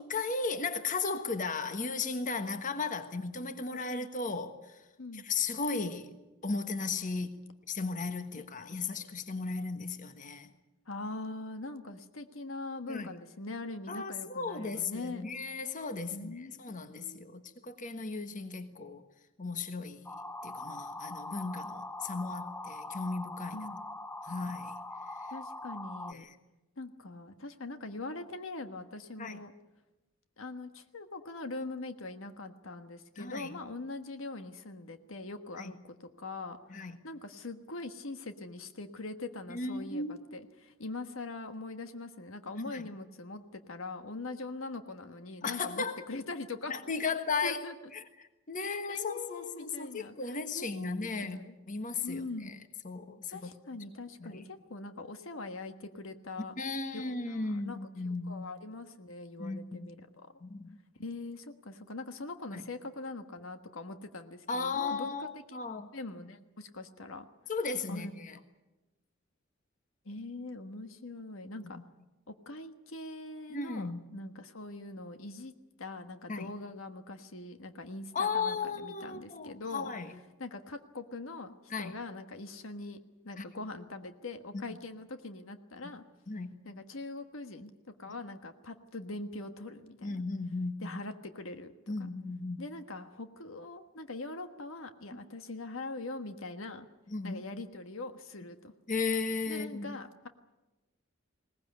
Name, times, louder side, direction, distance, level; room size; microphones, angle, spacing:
voice 1, 0.0-4.8 5.1-6.1 6.4-7.4 7.7-10.5 12.9-13.1 13.9-19.0 19.4-23.6 24.2-24.7 26.1-26.3 29.2-29.4 33.2-33.6 35.6-35.7 36.7-37.0 39.5-40.2 42.6-42.8 45.4-46.0 46.7-47.6 47.9-52.6 52.8-53.5 54.2-54.5 56.6-58.4 59.4-59.8 60.4-60.8 62.5-62.6 64.5-65.9 67.5-68.4 73.5-74.0 76.3-76.5 78.1-80.1 81.7-82.0 83.4-83.5 84.5-84.6 86.3-86.5 90.0-90.9 91.9-92.6 97.1-97.4 98.9-100.0, left 4 dB, 40° left, 1.4 m, -36 dB
voice 2, 8.4-9.1 10.9-15.2 16.1-17.5 23.5-23.8 25.3-26.2 26.8-29.5 30.4-46.7 47.0-47.1 47.4-47.9 48.6-51.6 52.0-52.5 53.3-56.5 56.9-60.3 61.0-65.6 65.9-67.3 67.9-68.1 70.0-71.8 72.3-75.5 75.8-79.9 80.4-83.0 83.2-86.0 86.6-90.2 90.8-91.7 92.0-92.1 92.6-96.9 97.2-98.7 99.5-100.3, left 2 dB, 70° left, 1.4 m, -42 dB
sound 1, 20.1-26.1, left 2 dB, 10° left, 0.7 m, -42 dB
21.0 x 18.5 x 9.6 m
head